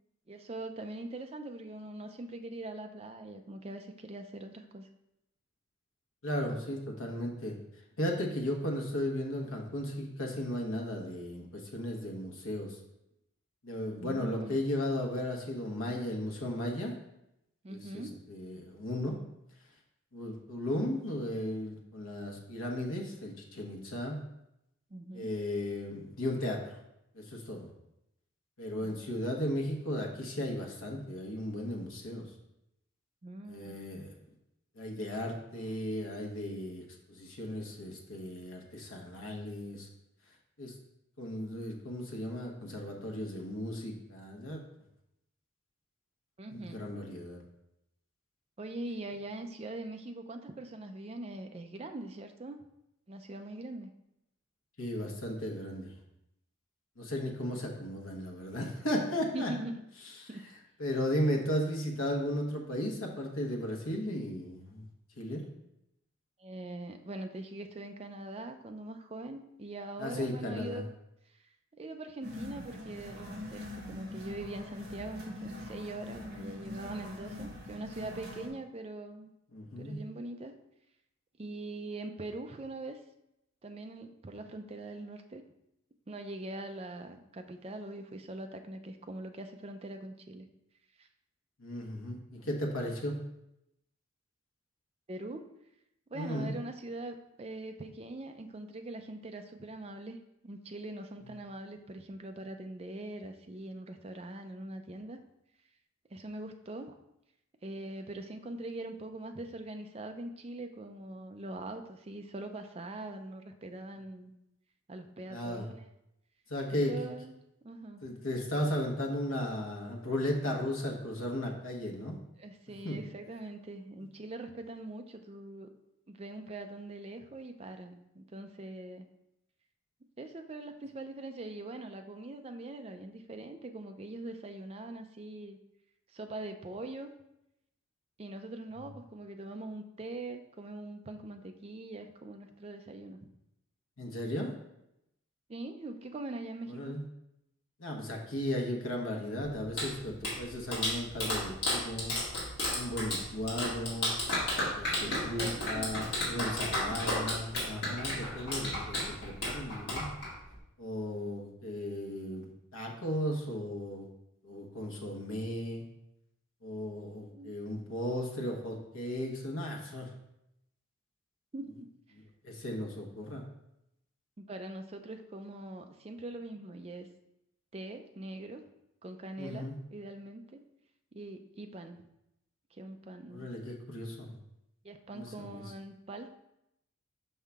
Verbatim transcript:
Y eso también es interesante porque uno no siempre quiere ir a la playa, como que a veces quiere hacer otras cosas. Claro, sí, totalmente. Fíjate que yo cuando estoy viviendo en Cancún, sí, casi no hay nada de en cuestiones de museos. De- bueno, lo que Mm, he llegado a ver ha sido Maya, el Museo Maya, es ujú. este, uno. Tul- Tulum, eh, con las pirámides, el Chichen Itzá, Ujú. eh, y un teatro. Eso es todo. Pero en Ciudad de México, de aquí sí hay bastante, hay un buen de museos. Mm. Eh, Hay de arte, hay de exposiciones este, artesanales, es, con, eh, ¿cómo se llama? Conservatorios de música, ya, Ujú. gran variedad. Oye, y allá en Ciudad de México, ¿cuántas personas viven? Es, es grande, ¿cierto? Una ciudad muy grande. Sí, bastante grande. No sé ni cómo se acomodan, la verdad. Pero dime, ¿tú has visitado algún otro país aparte de Brasil y Chile? Eh, bueno, te dije que estuve en Canadá cuando más joven y Ah, ahora, sí, bueno, he ido, Canadá. he ido por Argentina porque lo más cerca, como que yo vivía en Santiago, entonces seis horas y ya llegaba a Mendoza, que es una ciudad pequeña, pero, Ujú. pero es bien bonita. Y en Perú fui una vez, también en- por la frontera del norte. No llegué a la capital, obvio, fui solo a Tacna, que es como lo que hace frontera con Chile. Ujú. ¿Y qué te pareció? Perú, bueno, Ujú. era una ciudad eh, pequeña, encontré que la gente era súper amable. En Chile no son tan amables, por ejemplo, para atender, así, en un restaurante, en una tienda. Eso me gustó, eh, pero sí encontré que era un poco más desorganizado que en Chile, como los autos, sí, solo pasaban, no respetaban a los Ah, peatones. o sea que, que- Pero, ajá, te, te estabas aventando una ruleta rusa al cruzar una calle, ¿no? eh, sí, exactamente. En Chile respetan mucho, tú ves un peatón de lejos y paran. Entonces, esas fueron las principales diferencias. Y bueno, la comida también era bien diferente, como que ellos desayunaban así sopa de pollo y nosotros no, pues como que tomamos un té, comemos un pan con mantequilla, es como nuestro desayuno. ¿En serio? ¿Sí? ¿Qué comen allá en México? Órale. Ah, pues aquí hay gran variedad. A veces pues, te puedes desayunar un caldo de pollo, un buen licuado, este, fruta, una ensalada. Ajá, depende de lo que te preparen, ¿no? O eh, tacos o, o consomé o, o que un postre o hot cakes, nada, eso, que se nos ocurra. Para nosotros es como siempre lo mismo y es té negro con canela, Ujú. idealmente, y, y pan, que es un pan, Órale, qué curioso, y es pan no me sabía eso. con palta.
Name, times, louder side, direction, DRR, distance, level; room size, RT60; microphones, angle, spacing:
voice 1, 0.3-4.9 14.0-14.6 17.6-18.2 24.9-25.3 33.2-33.8 46.4-46.8 48.6-52.6 53.1-53.9 59.3-59.8 60.3-60.4 66.4-70.9 71.7-79.3 79.8-80.5 81.4-83.0 83.6-85.4 86.1-90.5 91.0-91.1 92.4-92.5 95.1-95.5 96.1-100.2 100.4-105.2 106.1-107.0 107.6-114.3 114.9-115.9 116.9-117.3 117.6-118.0 122.4-125.7 126.1-129.0 130.2-135.6 136.1-137.1 138.2-143.2 145.5-147.0 155.0-155.9 156.9-157.1 167.3-167.6 171.5-171.9 174.4-177.1 177.7-178.6 179.0-180.6 181.1-182.0 182.7-183.5 184.8-186.4, right 2 dB, 30° right, 6 dB, 0.4 m, -42 dB
voice 2, 6.2-7.5 8.0-12.8 13.6-17.0 17.7-19.2 20.1-24.2 25.1-26.8 27.1-27.7 28.6-32.3 33.4-34.1 34.8-39.9 40.6-40.7 41.2-44.6 46.5-47.4 54.8-56.0 57.0-59.5 60.2-60.3 60.8-64.9 65.2-65.4 70.0-70.8 79.5-80.0 91.6-93.2 96.1-96.5 101.2-101.3 115.3-115.7 116.5-117.1 118.0-122.2 122.8-123.0 144.0-144.5 146.7-147.0 147.8-152.1 152.7-154.1 154.7-160.1 160.8-164.1 164.4-165.8 166.6-170.1 172.1-173.4 179.4-179.8 183.3-184.3 185.1-185.6, left 1 dB, 80° left, 1 dB, 1.1 m, -35 dB
sound 1, 72.2-78.5, left 1 dB, 50° right, 1.4 m, -44 dB
Clapping, 149.4-160.6, left 1 dB, 50° left, 1.9 m, -34 dB
5.6 x 5.5 x 3.5 m, 0.84 s
head